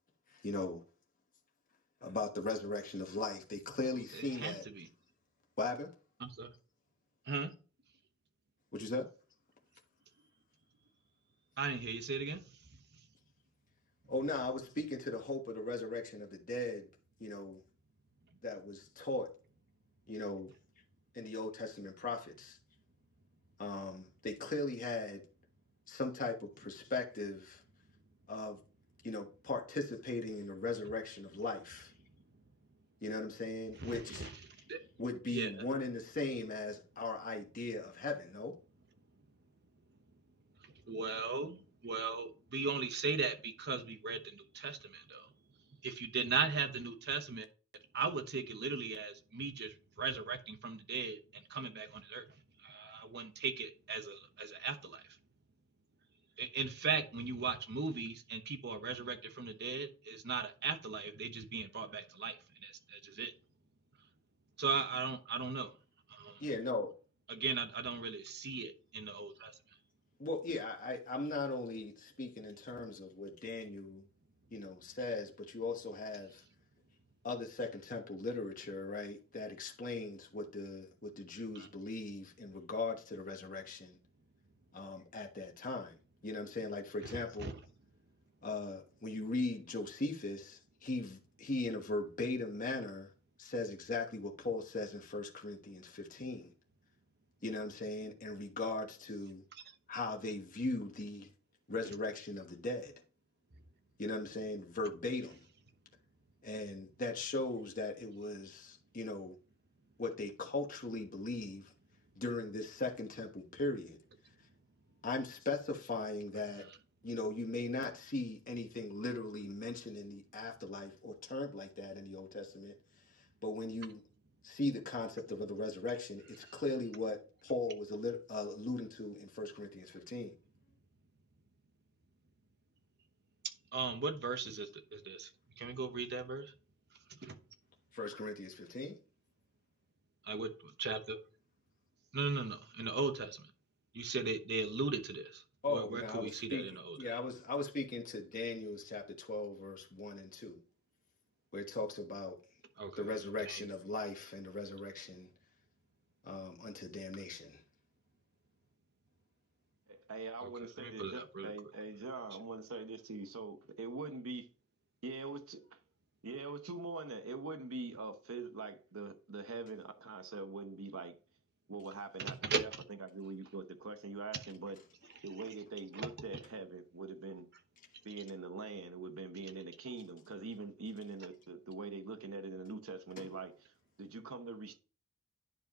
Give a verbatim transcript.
you know, about the resurrection of life. They clearly seen that. It had to be. What happened? I'm sorry. Hmm? What you said? I didn't hear you. Say it again. Oh, no, I was speaking to the hope of the resurrection of the dead, you know, that was taught, you know, in the Old Testament prophets. Um, they clearly had some type of perspective of, you know, participating in the resurrection of life. You know what I'm saying? Which would be yeah. one and the same as our idea of heaven, no? Well, well, we only say that because we read the New Testament, though. If you did not have the New Testament, I would take it literally as me just resurrecting from the dead and coming back on this earth. I wouldn't take it as a as an afterlife. In fact, when you watch movies and people are resurrected from the dead, it's not an afterlife. They're just being brought back to life, and that's that's just it. So I, I don't I don't know. Um, yeah, no. Again, I, I don't really see it in the Old Testament. Well, yeah, I, I'm not only speaking in terms of what Daniel, you know, says, but you also have other Second Temple literature, right, that explains what the what the Jews believe in regards to the resurrection um, at that time. You know what I'm saying? Like, for example, uh, when you read Josephus, he he in a verbatim manner says exactly what Paul says in First Corinthians fifteen. You know what I'm saying? In regards to how they view the resurrection of the dead. You know what I'm saying? Verbatim. And that shows that it was, you know, what they culturally believe during this Second Temple period. I'm specifying that, you know, you may not see anything literally mentioned in the afterlife or termed like that in the Old Testament, but when you see the concept of the resurrection, it's clearly what Paul was uh, alluding to in First Corinthians fifteen. Um, what verses is, the, is this? Can we go read that verse? First Corinthians fifteen? Like what chapter? No, no, no, no. In the Old Testament. You said they, they alluded to this. Oh, where where could we see speaking, that in the Old Testament? Yeah, I was I was speaking to Daniel's chapter twelve, verse one and two, where it talks about okay. the resurrection of life and the resurrection um, unto damnation. Hey, I okay, want to say this. Hey, hey, John, I want to say this to you. So it wouldn't be, yeah, it was, t- yeah, it was two more in that. It wouldn't be a phys- like the the heaven concept wouldn't be like what would happen after death. I think I knew what, you, what the question you asking, but the way that they looked at heaven would have been being in the land. It would have been being in the kingdom. Because even even in the, the the way they looking at it in the New Testament, they like, did you come to restore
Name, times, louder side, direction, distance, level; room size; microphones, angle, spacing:
voice 1, 0.3-0.8 2.0-4.6 5.6-5.9 8.7-9.1 14.1-16.9 17.2-17.6 18.4-19.3 20.1-20.5 21.1-22.6 23.6-25.2 25.9-27.6 28.3-28.6 29.0-31.9 33.0-34.3 35.0-38.5 66.4-66.9 70.2-74.1 74.5-76.4 77.2-84.0 84.7-86.0 86.2-87.5 88.4-93.1 93.4-96.5 97.4-99.4 99.9-101.3 101.7-103.0 104.0-105.4 106.4-109.3 110.0-111.7 112.2-114.0 115.0-116.6 117.0-122.7 123.4-124.0 124.4-130.3 137.9-139.0 145.6-146.6 147.0-150.6 151.5-152.4 153.0-155.3 156.2-157.6, left 2 dB, 40° left, 1.2 m, -39 dB
voice 2, 4.1-4.9 6.2-6.6 7.3-7.5 11.6-12.4 33.8-34.3 34.7-34.8 35.3-35.6 40.6-45.3 45.8-47.4 47.9-52.2 52.6-55.0 56.4-63.3 64.6-65.7 66.1-66.4 67.3-69.5 81.6-81.7 87.0-87.6 116.6-116.7 126.5-126.6 133.7-135.3 135.6-136.5 137.1-137.4 140.2-141.2 142.1-143.4 143.9-145.4 145.7-147.1 152.8-153.1 153.4-153.7 160.4-160.5 160.8-161.5 172.2-172.6, right 4 dB, 50° right, 1.0 m, -38 dB
voice 3, 159.9-164.5 165.0-165.8 166.2-171.2 171.7-174.8 175.2-177.5 178.0-183.7 184.0-184.8, right 3 dB, 75° right, 1.0 m, -44 dB
10.5 x 4.8 x 3.0 m
head